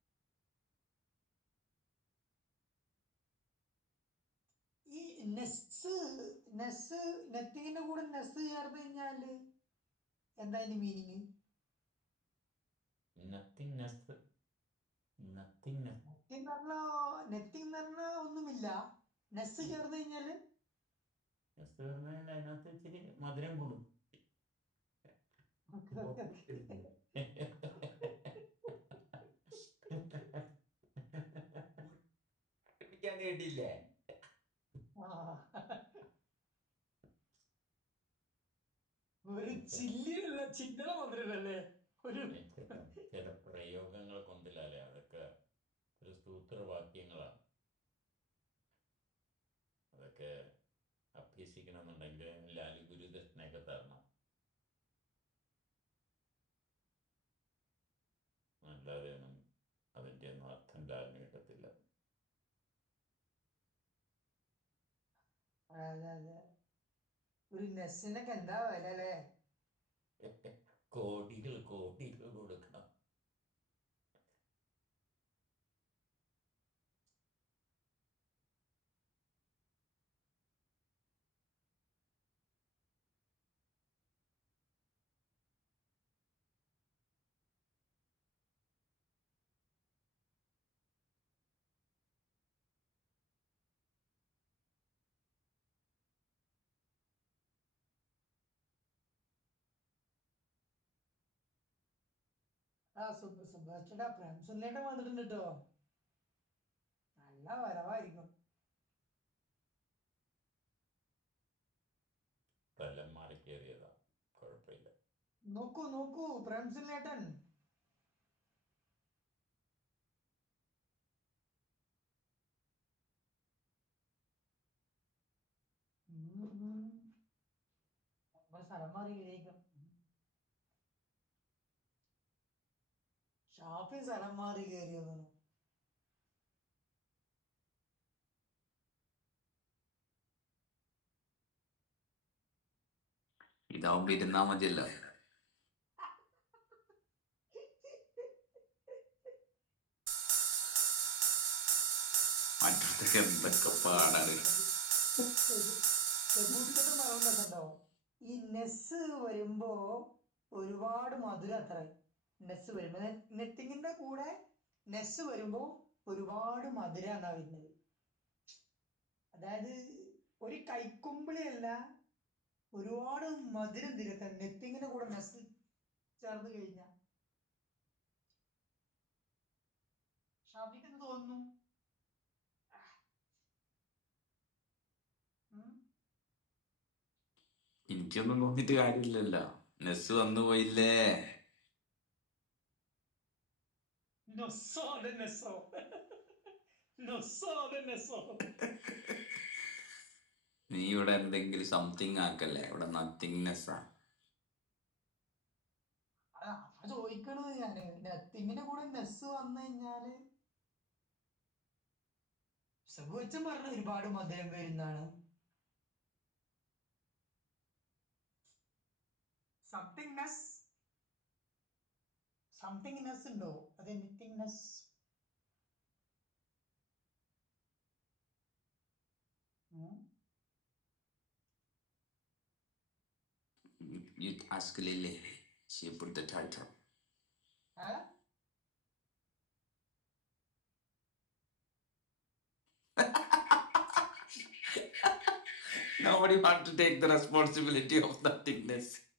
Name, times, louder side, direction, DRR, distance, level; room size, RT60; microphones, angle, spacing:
voice 1, 4.9-9.4 10.4-11.3 16.0-18.9 19.3-20.4 25.7-26.3 28.0-28.1 35.0-36.0 39.2-41.7 42.0-42.3 42.7-42.8 65.7-66.5 67.5-69.3 102.9-105.6 107.2-108.3 115.4-117.4 126.1-127.1 128.5-129.9 133.5-135.3 146.0-146.1 147.5-148.3 148.9-149.0 149.2-149.3 153.8-154.6 155.5-155.7 156.3-157.8 158.2-160.1 160.5-161.9 162.4-164.4 164.9-165.8 166.1-167.7 168.5-168.6 169.3-170.1 170.4-171.9 172.7-175.5 176.2-176.9 180.5-181.5 182.7-182.9 185.5-185.8 194.3-196.5 197.0-198.4 206.3-210.2 212.9-215.2 219.7-220.5 222.5-224.8 229.7-230.0 237.8-238.1, equal, 10° right, -3 dB, 1.0 m, -44 dB
voice 2, 13.2-14.2 15.2-16.0 19.6-19.8 21.6-23.8 26.0-26.2 26.5-26.9 27.1-27.9 29.5-30.5 31.1-32.0 32.9-33.8 39.3-39.8 42.3-42.4 42.7-45.4 46.0-47.4 49.9-50.5 51.1-54.0 58.6-59.4 59.9-61.7 70.2-72.8 112.8-113.9 114.3-114.8, right 1 dB, 35° right, 3 dB, 0.8 m, -49 dB
voice 3, 143.7-145.1 152.6-154.5 155.2-155.3 187.9-191.4 198.6-200.0 200.7-203.8 233.8-235.4 235.7-236.7 243.0-249.0, left 4 dB, 65° left, 7 dB, 0.5 m, -33 dB
sound 1, 150.1-157.4, right 9 dB, 60° right, 0.5 m, -33 dB
4.4 x 3.5 x 2.6 m, 0.38 s
head